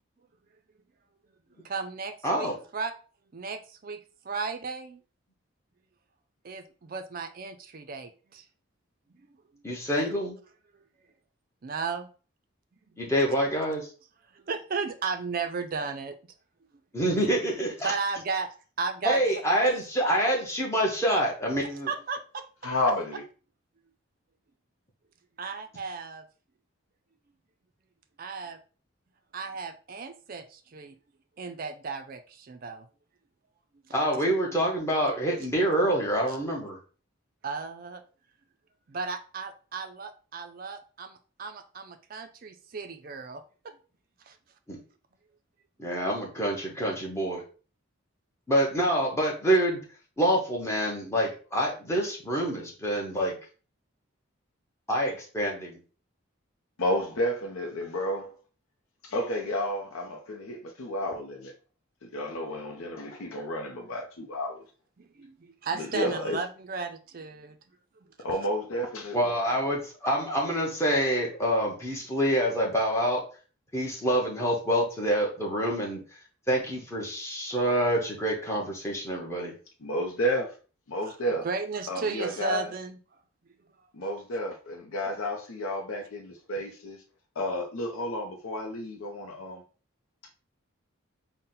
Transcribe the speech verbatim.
Come next week, Oh, Fri next week Friday is was my entry date. you single? No, You date white guys? I've never done it, but I've got I've got Hey, I had to sh- I had to shoot my shot. I mean, comedy. I have I have I have ancestry in that direction though. Oh, we were talking about hitting deer earlier. I remember. Uh, but I I I love I love I'm I'm a, I'm a country city girl. Yeah, I'm a country country boy. But no, but dude, lawful man, like I this room has been like eye expanding. Most definitely, bro. Okay, y'all, I'm finna hit my two hour limit. 'Cause y'all know we don't generally keep them running but about two hours. I But stand yeah, in love and gratitude. almost definitely. Well, I would I'm I'm gonna say um, peacefully as I bow out, peace, love, and health, wealth to the the room, and thank you for such a great conversation, everybody. Most def. Most def. Greatness Um, to you, yeah, guys. Southern. Most def. And guys, I'll see y'all back in the spaces. Uh, look, hold on. Before I leave, I wanna um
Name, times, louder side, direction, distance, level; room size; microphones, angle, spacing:
voice 1, 1.6-2.9 3.3-4.0 4.2-5.0 6.4-8.4 9.1-9.2 11.6-12.1 12.9-13.1 14.5-16.1 17.8-19.2 21.9-22.4 25.4-26.2 28.2-28.6 29.3-30.9 31.4-32.9 36.3-36.4 37.4-38.0 38.9-43.4 44.3-44.4 65.0-67.6 81.1-81.2 81.4-83.0, right 4 dB, 45° right, 0.4 m, -35 dB
voice 2, 2.2-2.6 9.6-10.4 13.0-13.9 16.9-17.9 19.0-21.9 33.9-36.8 44.7-44.8 45.8-47.4 48.5-49.8 50.2-53.3 54.9-55.8 69.1-73.2 73.7-76.0 76.5-79.5, equal, 15° left, 0.9 m, -26 dB
voice 3, 22.6-23.2 56.8-58.3 59.0-61.5 62.0-64.7 65.7-66.4 68.2-69.2 79.8-80.5 80.9-81.5 81.9-82.7 83.9-87.0 87.4-89.6, left 1 dB, 80° left, 0.6 m, -31 dB
4.0 x 2.1 x 3.8 m
head